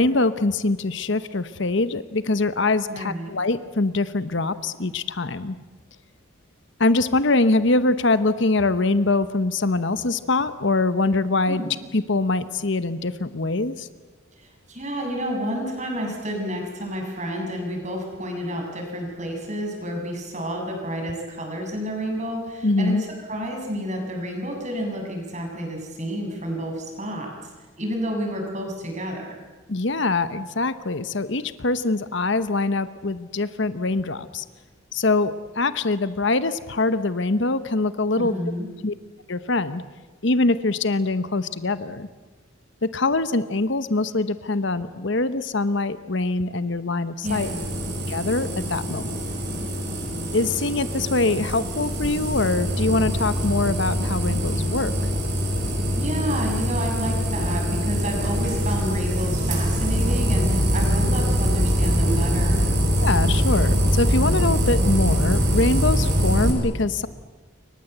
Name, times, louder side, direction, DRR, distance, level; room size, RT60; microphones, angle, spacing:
voice 1, 0.0-5.6 6.8-11.6 11.9-13.9 22.6-23.0 29.7-34.4 34.9-38.4 38.8-38.9 39.3-39.8 40.2-42.1 42.8-47.5 48.1-49.2 50.3-54.9 62.9-67.1, left 2 dB, 55° left, 13 dB, 1.0 m, -23 dB
voice 2, 2.9-3.3 11.5-11.7 14.4-27.3 27.8-29.3 38.1-38.7 47.2-47.7 56.0-62.7, equal, 35° right, 2 dB, 7.1 m, -30 dB
sound 1, 47.3-66.5, equal, 50° right, 7.1 m, -23 dB
29.0 x 24.5 x 8.0 m, 1.3 s
head